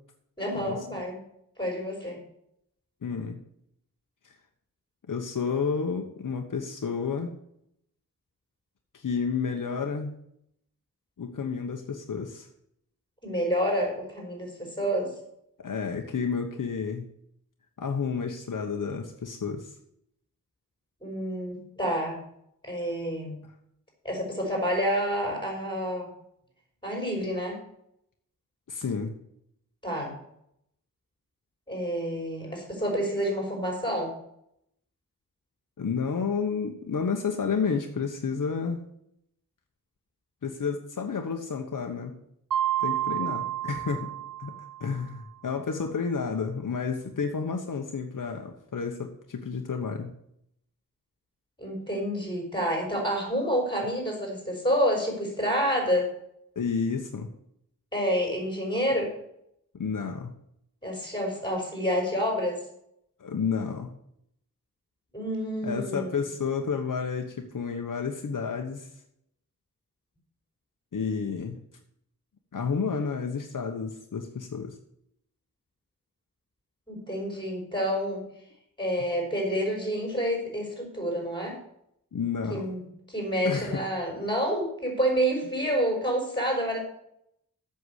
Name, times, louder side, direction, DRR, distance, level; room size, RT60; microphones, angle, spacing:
voice 1, 0.4-1.2 1.6-2.2 13.2-15.1 21.0-22.2 22.6-23.4 24.0-26.1 26.8-27.6 29.8-30.1 31.7-34.1 51.6-56.1 57.9-59.1 60.8-62.6 65.1-66.1 76.9-78.2 78.8-81.6 82.5-82.8 83.1-86.8, equal, 15° left, -1 dB, 5.0 m, -28 dB
voice 2, 3.0-3.4 4.2-4.3 5.1-7.3 8.9-10.1 11.2-12.5 15.6-17.1 17.8-19.7 23.4-23.5 28.7-29.2 35.8-38.8 40.4-42.2 42.8-44.1 44.4-44.5 44.8-50.1 56.5-57.3 59.7-60.3 63.2-63.9 65.6-68.9 70.9-71.6 72.5-74.7 82.1-82.7 83.4-83.8, left 5 dB, 65° left, 3 dB, 1.2 m, -31 dB
Mallet percussion, 42.5-45.1, right 12 dB, 70° right, 0.8 m, -30 dB
8.0 x 7.0 x 8.2 m, 0.74 s
wide cardioid pair, 120°, 34 cm